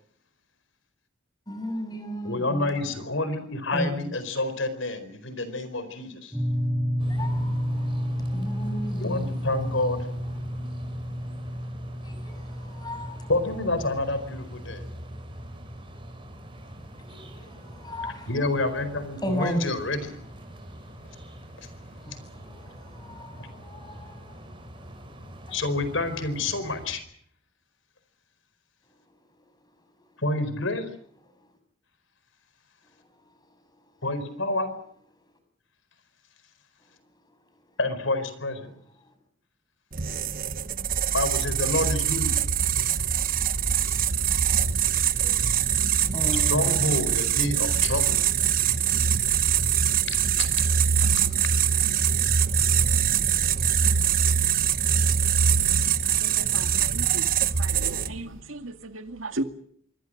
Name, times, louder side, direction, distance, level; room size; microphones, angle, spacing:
voice 1, 1.5-2.7 3.7-3.9 7.1-9.3 12.0-13.3 17.1-18.3 19.2-19.6 22.0-24.4 44.3-44.4 44.8-45.3 46.1-46.7, equal, 20° left, 6.9 m, -35 dB
voice 2, 2.2-6.4 9.0-10.1 13.3-14.9 18.3-20.1 21.6-21.7 23.4-23.5 25.5-27.0 30.2-30.9 34.0-34.7 37.8-38.7 41.1-42.3 46.5-48.3 50.1-50.5 52.7-58.3, left 2 dB, 75° left, 4.6 m, -29 dB
sound 1, 6.3-16.5, equal, ahead, 2.3 m, -31 dB
sound 2, 7.0-26.9, equal, 25° right, 5.2 m, -44 dB
sound 3, 39.9-58.3, right 8 dB, 45° right, 1.1 m, -23 dB
voice 3, 56.2-59.4, right 2 dB, 85° right, 2.1 m, -36 dB
26.5 x 24.5 x 6.6 m
head